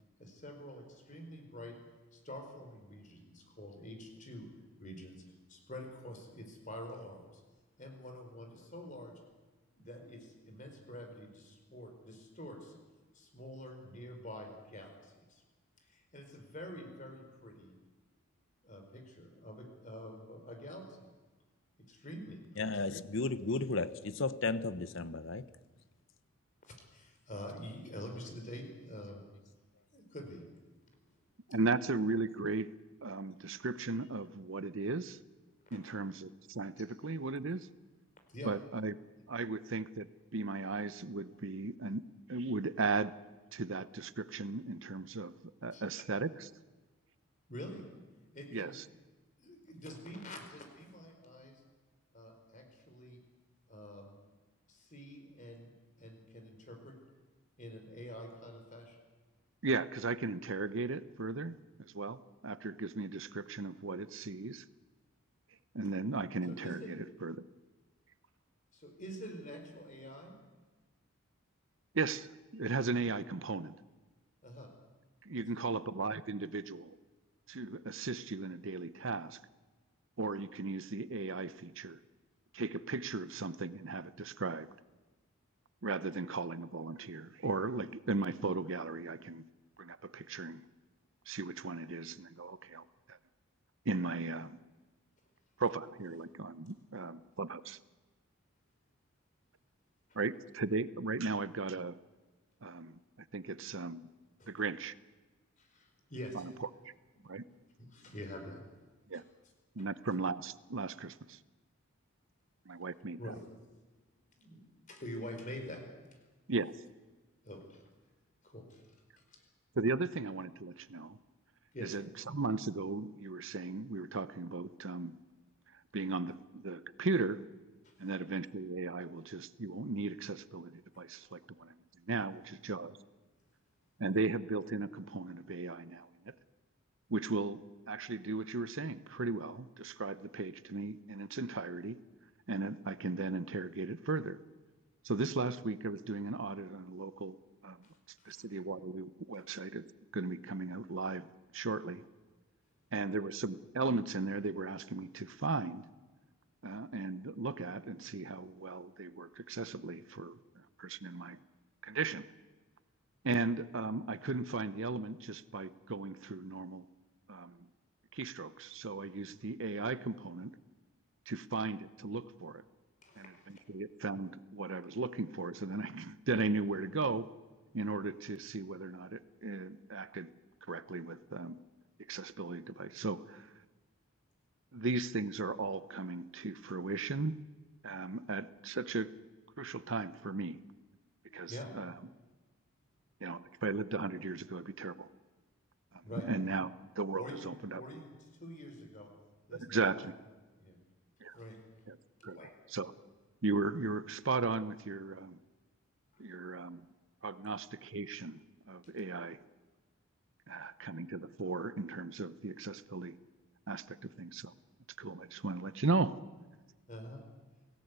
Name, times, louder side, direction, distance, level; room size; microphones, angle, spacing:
voice 1, 0.2-1.8 2.1-4.5 4.8-7.4 7.8-9.2 9.8-12.7 13.1-15.4 15.9-17.7 18.6-21.1 21.9-22.7 26.6-29.3 29.9-30.4 30.9-31.0 38.3-38.5 45.7-45.9 47.5-47.8 48.3-48.8 49.4-51.6 52.1-53.2 53.7-54.0 54.7-55.7 56.0-57.0 57.6-59.0 66.5-66.9 68.7-70.3 74.4-74.7 75.6-75.8 96.7-96.8 103.4-103.5 104.4-104.5 105.6-106.5 107.1-108.6 109.1-109.2 109.8-109.9 113.2-113.4 114.3-115.8 116.1-116.2 117.4-117.8 118.4-119.4 121.7-122.0 127.8-128.1 131.2-131.4 147.8-148.4 173.0-173.5 191.3-191.7 196.0-196.3 197.2-199.1 199.5-200.1 200.6-200.8 201.3-201.6 202.3-202.5 206.1-206.2 207.3-207.4 216.9-217.2, equal, 35° left, 4.6 m, -47 dB
voice 2, 22.6-25.5, left 3 dB, 65° left, 1.0 m, -34 dB
voice 3, 31.5-32.7 33.0-35.2 35.7-37.7 38.4-38.9 39.3-40.1 40.3-42.0 42.3-43.1 43.5-45.3 45.6-46.3 48.5-48.8 59.6-64.6 65.7-67.4 71.9-73.7 75.2-76.9 77.5-79.4 80.2-82.0 82.5-84.7 85.8-89.5 89.8-90.6 91.3-93.2 93.9-94.6 95.6-97.8 100.1-102.0 102.6-103.0 103.3-104.1 104.5-104.9 106.3-106.5 107.2-107.4 109.1-109.2 109.8-111.4 112.7-113.2 116.5-116.7 119.8-121.2 121.8-125.2 125.9-127.4 128.0-131.8 132.0-133.0 134.0-136.1 137.1-142.0 142.5-144.4 145.0-147.4 147.6-147.9 148.3-149.9 150.1-151.3 151.5-152.0 152.9-155.8 156.6-161.4 161.8-162.3 163.2-166.8 167.3-167.7 168.1-170.5 171.3-172.6 173.2-177.3 177.7-180.3 180.7-181.6 182.1-183.5 184.7-187.4 187.8-189.1 189.6-190.6 191.3-191.9 193.2-195.1 195.9-196.7 197.0-197.8 199.6-200.1 201.2-201.4 201.9-202.0 202.2-202.4 202.7-202.9 203.4-205.4 206.2-206.8 207.2-208.4 208.7-209.4 210.5-213.2 213.7-214.5 215.0-216.2, right 3 dB, 65° right, 0.8 m, -36 dB
28.0 x 18.0 x 8.2 m
head